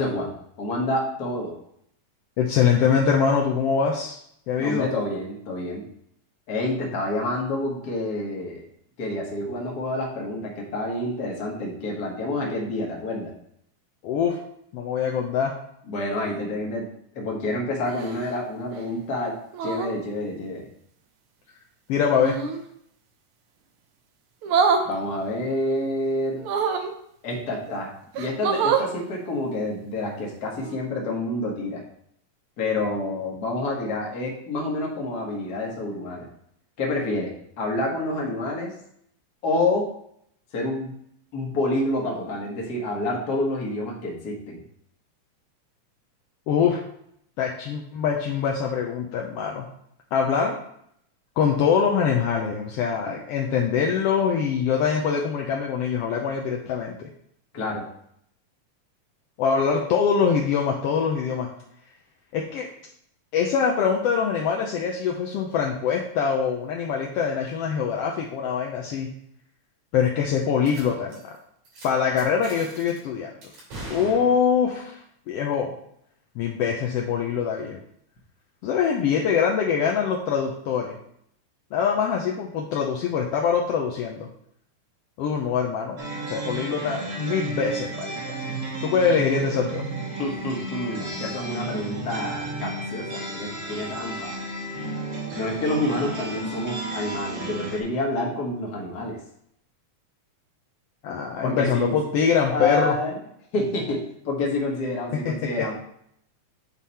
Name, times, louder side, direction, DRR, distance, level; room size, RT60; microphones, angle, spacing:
voice 1, 0.0-1.6 4.6-5.8 6.5-8.6 9.0-13.3 15.9-16.9 17.1-20.7 24.8-26.4 27.2-31.8 32.6-36.3 36.8-38.7 39.4-39.9 40.5-40.9 41.3-44.6 53.0-53.2 57.5-57.8 90.2-94.4 95.3-99.2 101.4-101.9 102.5-103.2 103.5-105.7, left 2 dB, 45° left, -1 dB, 1.5 m, -28 dB
voice 2, 2.4-4.2 4.5-4.9 14.0-14.4 14.7-15.5 21.9-22.4 46.5-46.8 47.4-49.6 50.1-50.6 51.4-57.1 59.4-61.5 62.3-62.7 63.3-69.1 69.9-71.2 71.8-73.3 73.9-75.0 75.3-75.7 76.4-77.8 78.6-81.0 81.7-84.3 85.2-86.0 86.3-88.4 88.8-89.8 101.0-103.0 105.2-105.3 105.6-105.7, left 6 dB, 80° left, 0 dB, 1.4 m, -23 dB
sound 1, 17.9-18.3 19.5-20.0 22.2-22.6 24.4-24.9 26.4-26.9 27.7-27.8 28.1-28.9 30.5-30.8, right 6 dB, 90° right, 1.2 m, -24 dB
sound 2, 70.7-70.8 71.1-71.4 71.7-71.9 72.2-73.0 73.4-74.7, right 2 dB, 70° right, 4.2 m, -40 dB
sound 3, 86.0-97.8, right 2 dB, 45° right, 1.3 m, -33 dB
9.0 x 3.8 x 4.1 m, 0.70 s
omnidirectional pair, 3.4 m